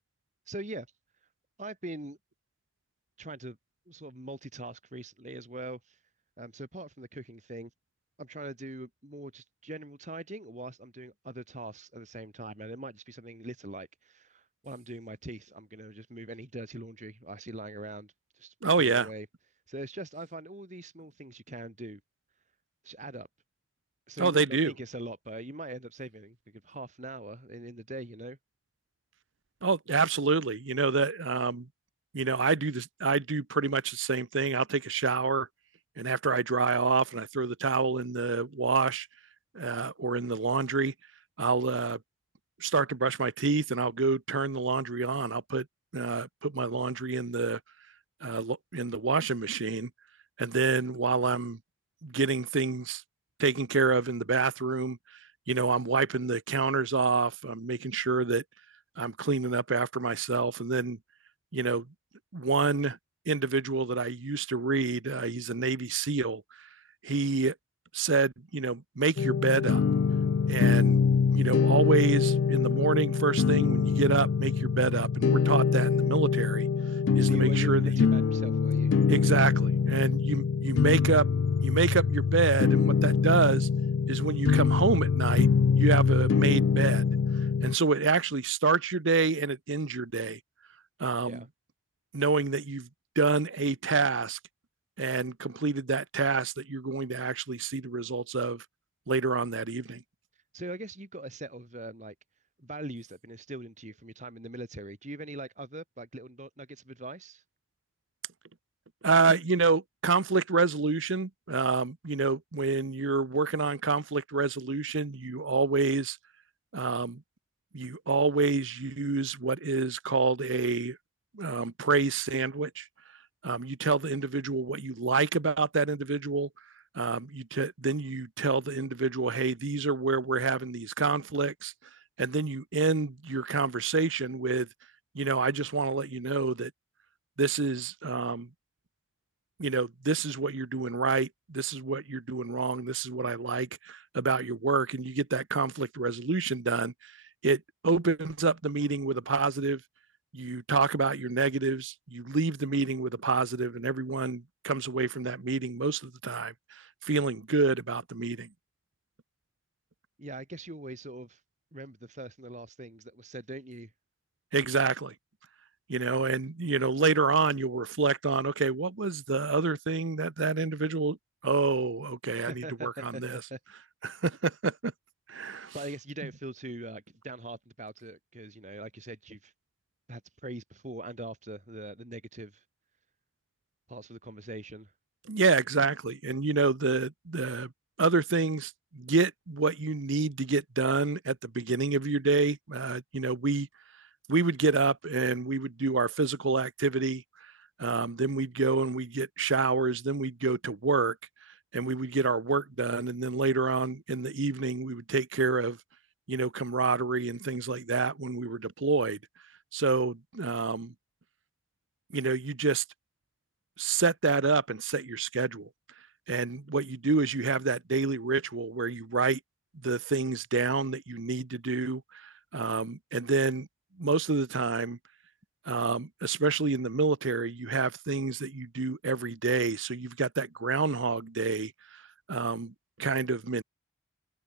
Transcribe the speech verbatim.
So yeah, I've been trying to sort of multitask recently as well. Um, so apart from the cooking thing, I'm trying to do more just general tidying whilst I'm doing other tasks at the same time. And it might just be something little like while I'm doing my teeth, I'm gonna just move any dirty laundry I see lying around, just Oh put it yeah. away. So it's just I find all these small things you can do just add up. So Oh, you they might not do. think it's a lot, but you might end up saving like half an hour in, in the day, you know? Oh, absolutely. You know that um, you know, I do this I do pretty much the same thing. I'll take a shower and after I dry off and I throw the towel in the wash uh, or in the laundry, I'll uh, start to brush my teeth and I'll go turn the laundry on. I'll put uh, put my laundry in the uh, in the washing machine, and then while I'm getting things taken care of in the bathroom, you know, I'm wiping the counters off. I'm making sure that I'm cleaning up after myself, and then, you know, one individual that I used to read, uh, he's a Navy SEAL. He said, you know, make your bed up, and you know, always in the morning, first thing when you get up, make your bed up. And we're taught that in the military is to make sure that you yourself, were you? Exactly, and you you make up you make up your bed, and what that does is when you come home at night, you have a made bed, and so it actually starts your day and it ends your day, um, yeah. knowing that you've done a task and completed that task that you're going to actually see the results of later on that evening. So I guess you've got a set of um, like values that have been instilled into you from your time in the military. Do you have any like other like little nuggets of advice? Uh, you know, conflict resolution. Um, you know, when you're working on conflict resolution, you always um, you always use what is called a um, praise sandwich. Um, you tell the individual what you like about that individual. Um, you t- then you tell the individual, hey, these are where we're having these conflicts. And then you end your conversation with, you know, I just want to let you know that this is, um, you know, this is what you're doing right. This is what you're doing wrong. This is what I like about your work. And you get that conflict resolution done. It opens up the meeting with a positive. You talk about your negatives, you leave the meeting with a positive, and everyone comes away from that meeting most of the time feeling good about the meeting. Yeah, I guess you always sort of remember the first and the last things that were said, don't you? Exactly. You know, and, you know, later on you'll reflect on, okay, what was the other thing that that individual, oh, okay, I need to work on this. But I guess you don't feel too uh, downhearted about it because, you know, like you said, you've had to praise before and after the the negative parts of the conversation. Yeah, exactly. And you know, the the other things, get what you need to get done at the beginning of your day. Uh, you know, we we would get up and we would do our physical activity. Um, then we'd go and we'd get showers. Then we'd go to work and we would get our work done. And then later on in the evening, we would take care of, you know, camaraderie and things like that when we were deployed. So, um, you know, you just set that up and set your schedule. And what you do is you have that daily ritual where you write the things down that you need to do. Um, and then most of the time, um, especially in the military, you have things that you do every day. So you've got that Groundhog Day um, kind of mentality.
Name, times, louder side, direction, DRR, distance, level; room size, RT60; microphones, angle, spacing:
voice 1, 0.5-0.9 1.6-2.2 3.2-3.6 3.9-6.0 6.4-7.7 8.2-19.3 19.7-22.0 22.8-23.3 24.1-26.4 26.6-28.4 77.2-79.0 91.2-91.5 100.5-102.2 102.6-107.4 160.2-161.4 161.7-163.9 172.5-173.6 175.7-179.5 180.1-182.6 183.9-184.9, right 1 dB, 40° right, 3.5 m, -42 dB
voice 2, 18.6-19.1 24.2-24.7 29.6-31.7 32.1-35.5 36.0-39.1 39.5-40.9 41.4-42.0 42.6-45.7 45.9-47.6 48.2-49.9 50.4-51.6 52.0-53.0 53.4-55.0 55.5-58.4 59.0-61.0 61.5-61.9 62.3-63.0 63.3-66.7 67.0-67.5 67.9-69.8 70.5-71.0 71.3-76.7 77.2-78.0 79.1-81.3 81.6-83.7 84.1-85.5 85.8-87.0 87.6-90.4 91.0-91.4 92.1-92.9 93.2-94.4 95.0-98.6 99.1-100.0 109.0-116.2 116.7-117.2 117.7-121.0 121.3-122.9 123.4-126.5 126.9-131.7 132.2-134.7 135.1-136.7 137.4-138.5 139.6-147.1 147.4-149.8 150.3-158.5 164.5-165.1 165.9-171.2 171.4-173.4 174.0-174.9 175.3-175.7 185.3-187.7 188.0-193.7 194.3-197.2 197.8-201.2 201.7-205.8 206.3-209.2 209.7-210.9 212.1-212.8 213.8-215.7 216.3-219.4 219.8-223.7 224.0-225.0 225.7-232.0 232.3-232.7 233.0-233.6, right 4 dB, 85° right, 0.9 m, -28 dB
sound 1, 69.2-87.8, left 6 dB, 75° left, 0.4 m, -24 dB
open air
head